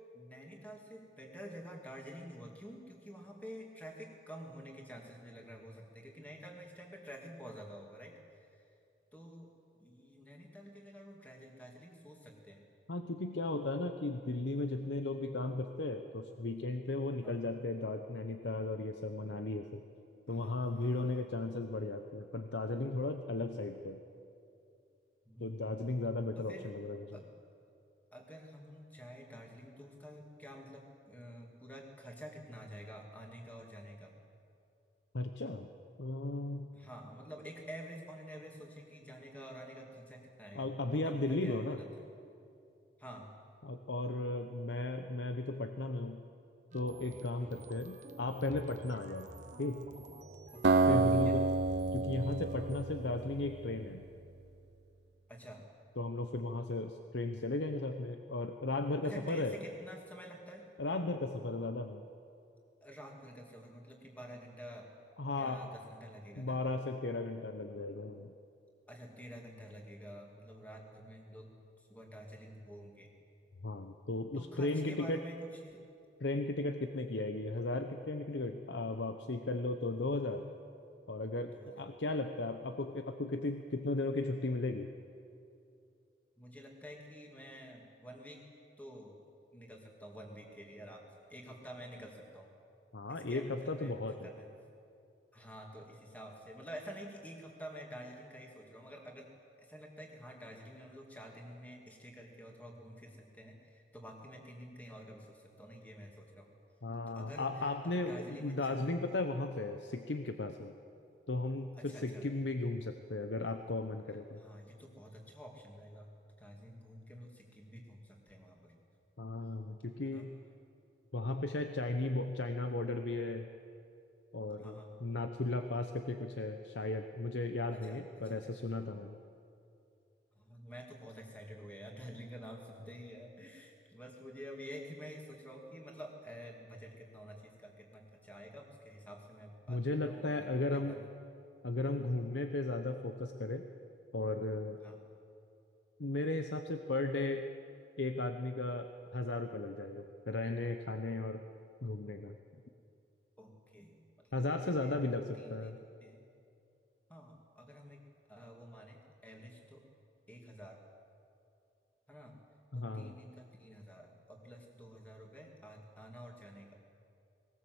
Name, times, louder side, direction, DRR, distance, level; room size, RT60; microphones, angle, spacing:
voice 1, 0.1-8.6 9.1-9.5 9.8-12.7 17.2-17.4 20.3-21.3 25.2-25.7 26.4-26.7 27.1-27.3 28.1-34.1 36.7-41.9 43.0-43.3 47.3-47.7 50.5-51.3 55.3-55.7 59.0-60.7 62.8-64.9 65.3-66.6 68.9-73.1 74.3-75.4 75.6-75.8 81.5-81.9 86.4-88.4 88.8-89.1 89.5-91.0 91.3-92.5 93.1-94.5 95.3-99.3 99.6-106.5 107.1-108.8 111.7-112.2 114.4-116.1 116.4-118.7 120.0-120.3 124.6-125.0 127.7-128.7 130.4-141.0 144.8-145.0 153.4-154.0 154.6-155.1 155.3-156.2 157.1-159.8 160.3-160.8 162.1-162.3 162.7-166.7, equal, 10° left, 0 dB, 2.6 m, -50 dB
voice 2, 12.9-19.8 20.3-24.0 25.4-27.2 35.1-35.7 36.0-36.7 40.5-41.8 43.6-46.2 46.7-49.3 49.6-49.8 50.9-51.5 51.9-54.0 56.0-59.6 60.8-62.0 65.2-65.7 66.4-68.3 73.6-75.2 76.2-80.5 81.1-84.9 92.9-94.3 106.8-110.7 111.3-114.4 119.2-120.4 121.1-123.5 124.3-129.2 139.7-141.0 141.6-143.7 144.1-144.8 146.0-147.5 148.0-151.4 151.8-152.3 154.3-155.8 162.7-163.2, left 2 dB, 90° left, 7 dB, 0.9 m, -36 dB
sound 1, 46.7-52.8, right 2 dB, 45° right, 1.1 m, -51 dB
Acoustic guitar, 50.6-53.8, right 3 dB, 70° right, 0.6 m, -30 dB
20.5 x 19.0 x 8.0 m, 2.5 s
head